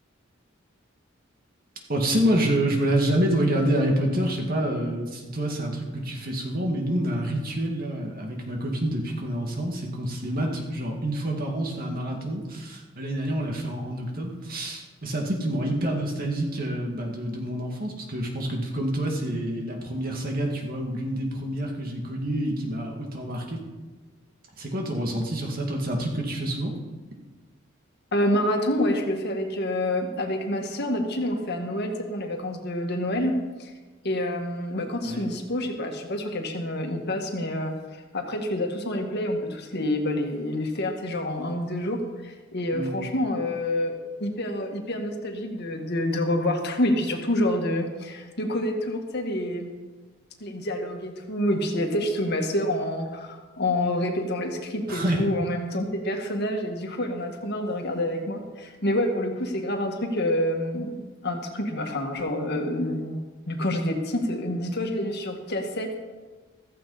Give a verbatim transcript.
Bon, tu sais, moi, je, je me lasse jamais de regarder Harry Potter. Je sais pas, euh, si toi, c'est un truc que tu fais souvent, mais nous, on a un rituel là, avec ma copine depuis qu'on est ensemble, c'est qu'on se les mate, genre une fois par an, on se fait un marathon. L'année dernière, on l'a fait en, en octobre. Et c'est un truc qui me rend hyper nostalgique euh, bah, de, de mon enfance, parce que je pense que tout comme toi, c'est la première saga, tu vois, ou l'une des premières que j'ai connues et qui m'a autant marqué. C'est quoi ton ressenti sur ça, toi? C'est un truc que tu fais souvent? Euh, marathon, ouais, je le fais avec, euh, avec ma sœur. D'habitude, on le fait à Noël, tu sais, pendant les vacances de, de Noël. Et euh, bah, quand ils sont Ouais. dispo, je sais pas, je sais pas sur quelle chaîne euh, ils passent, mais euh, après, tu les as tous en replay, on peut tous les, bah, les, les faire, tu sais, genre en un ou deux jours. Et euh, Mm. franchement, euh, hyper, hyper nostalgique de, de, de revoir tout, et puis surtout, genre, de, de connaître toujours, tu sais, les, les dialogues et tout. Et puis, tu sais, je suis sous ma sœur en, en répétant le script et tout, en même temps que les personnages, et du coup, elle en a trop marre de regarder avec moi. Mais ouais, pour le coup, c'est grave un truc, euh, un truc, bah, enfin, genre, euh, quand j'étais petite, dis-toi, je l'ai eu sur cassette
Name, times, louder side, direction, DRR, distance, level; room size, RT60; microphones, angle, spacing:
voice 1, 1.9-23.6 24.6-26.7 35.0-35.2 42.7-43.0 54.9-55.2, right 1 dB, 50° right, 1 dB, 2.3 m, -27 dB
voice 2, 28.1-33.3 33.6-33.7 34.0-49.7 50.4-61.0 61.2-63.2 63.5-65.9, left 1 dB, 55° left, 3 dB, 1.8 m, -27 dB
15.0 x 14.5 x 4.2 m, 1.3 s
head